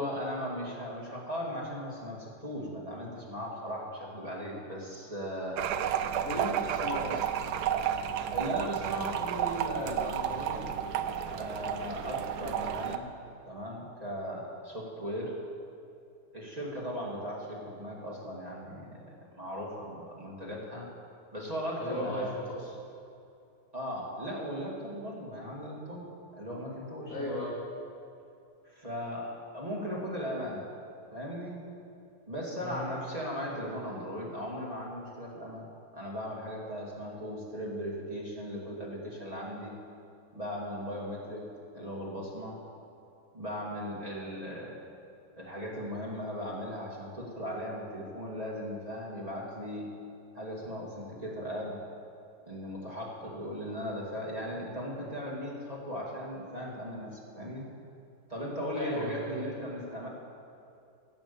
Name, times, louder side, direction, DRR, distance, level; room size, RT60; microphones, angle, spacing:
voice 1, 0.0-5.6 8.3-10.7 11.4-13.1 13.5-15.3 16.3-20.9 21.3-22.3 23.7-26.0 26.3-27.1 28.6-30.7 31.1-31.6 32.3-35.7 35.9-39.7 40.3-41.5 41.7-42.6 43.3-44.8 45.4-49.9 50.3-51.8 52.5-57.7 58.3-60.1, equal, 20° right, -4 dB, 2.4 m, -37 dB
sound 1, 5.6-13.0, right 9 dB, 70° right, 1.1 m, -32 dB
voice 2, 6.2-7.2 21.8-22.7 27.1-27.5 32.6-32.9 58.7-59.5, left 1 dB, 60° left, -7 dB, 4.1 m, -35 dB
17.0 x 6.2 x 7.0 m, 2.6 s
omnidirectional pair, 1.9 m